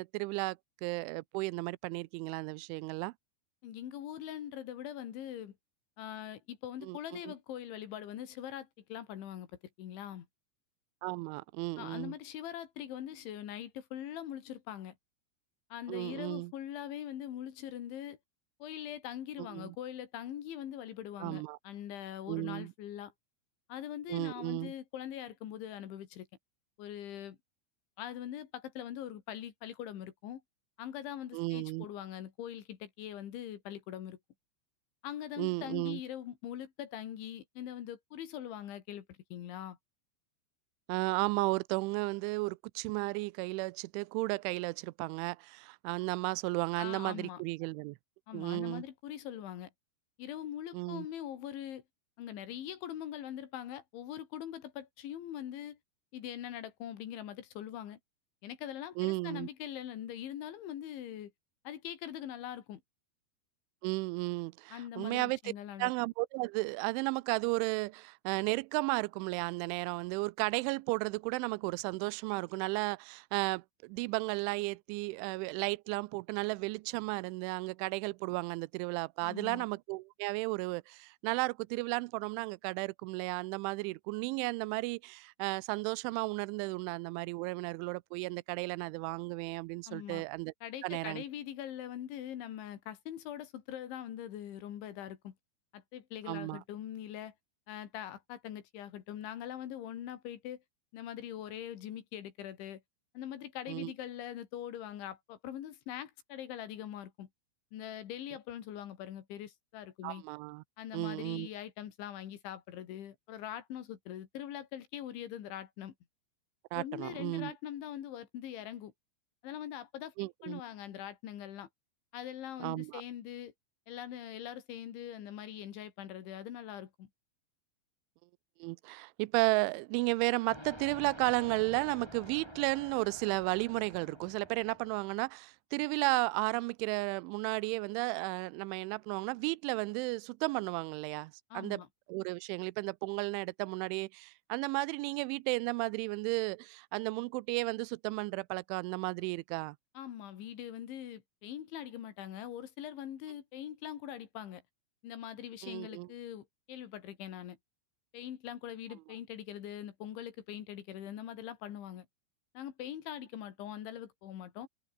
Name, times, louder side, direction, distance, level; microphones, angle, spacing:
voice 1, 0.0-3.1 6.8-7.0 7.2-7.3 11.0-12.1 15.9-16.5 19.4-19.7 21.2-21.6 22.3-22.7 24.1-24.7 31.3-31.9 35.4-36.0 40.9-48.0 48.3-48.8 50.7-51.1 59.0-59.5 63.8-65.5 65.8-90.5 90.8-91.2 96.3-96.6 103.7-103.9 110.0-110.6 110.9-111.5 116.7-117.5 120.2-120.6 122.6-123.0 128.6-141.8 142.1-149.8 155.6-156.1, right 24 dB, 85° right, 3.0 m, -34 dB
voice 2, 3.6-5.6 6.0-9.5 9.8-10.3 11.8-14.9 15.7-18.2 18.6-23.1 23.7-26.3 26.8-27.4 28.0-30.4 30.8-34.2 35.0-39.1 39.3-39.8 46.8-47.4 48.3-49.7 50.2-51.8 52.2-55.8 56.1-58.0 58.4-61.3 61.6-62.8 64.7-65.9 79.2-79.7 89.9-90.3 90.6-95.3 95.7-97.3 97.7-100.6 100.9-102.8 103.1-107.3 107.7-110.2 110.8-115.9 116.7-118.9 119.4-120.1 120.4-121.7 122.1-123.5 123.9-127.1 141.5-141.9 150.0-154.6 155.0-157.6 158.1-162.1 162.5-164.7, left 11 dB, 80° left, 4.6 m, -42 dB
sound 1, 130.5-135.2, left 1 dB, 5° left, 3.8 m, -50 dB
omnidirectional pair, 5.4 m